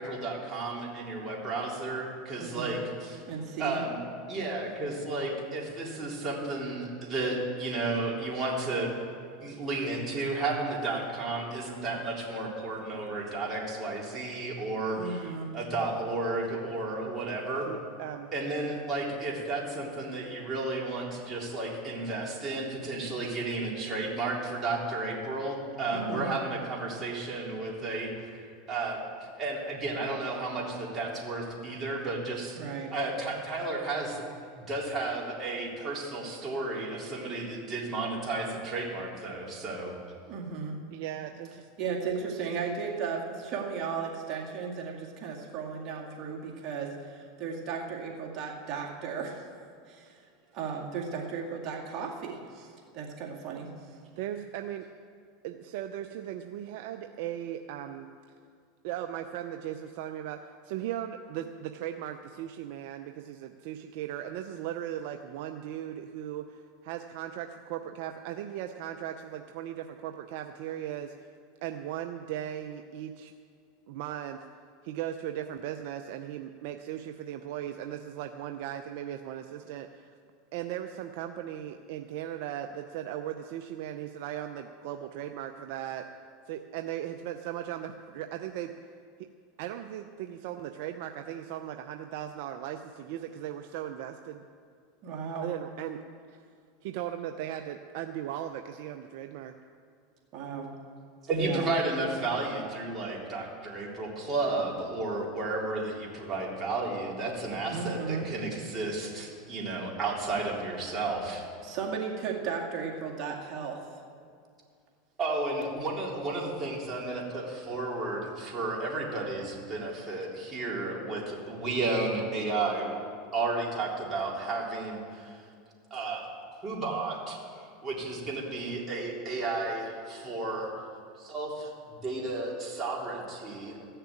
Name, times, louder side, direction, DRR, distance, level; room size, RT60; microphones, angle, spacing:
voice 1, 0.0-3.2 3.6-4.0 4.3-8.9 9.4-17.7 18.3-28.1 28.7-29.0 29.4-32.6 32.9-34.2 34.6-39.9 101.3-111.4 115.2-123.0 123.3-125.4 125.9-126.2 126.6-127.4 127.8-130.7 131.2-131.7 132.0-133.8, right 2 dB, 25° right, -4 dB, 3.7 m, -32 dB
voice 2, 2.4-2.7 3.3-3.8 15.0-15.5 25.9-26.3 32.5-32.9 40.3-40.8 41.8-49.4 49.9-50.2 50.5-53.7 95.0-95.5 100.3-100.7 101.4-101.7 107.7-108.3 111.6-113.8, right 6 dB, 50° right, -1 dB, 2.2 m, -35 dB
voice 3, 17.7-18.3 40.9-41.7 54.2-54.9 55.4-58.1 58.8-60.4 60.6-71.3 71.6-73.3 73.9-74.4 74.8-80.1 80.5-86.0 86.5-88.7 89.6-94.5 95.4-96.0 96.3-96.4 96.8-99.5, right 11 dB, 65° right, 6 dB, 0.6 m, -37 dB
14.5 x 6.7 x 8.7 m, 2.2 s
hypercardioid pair, 110°, 0 cm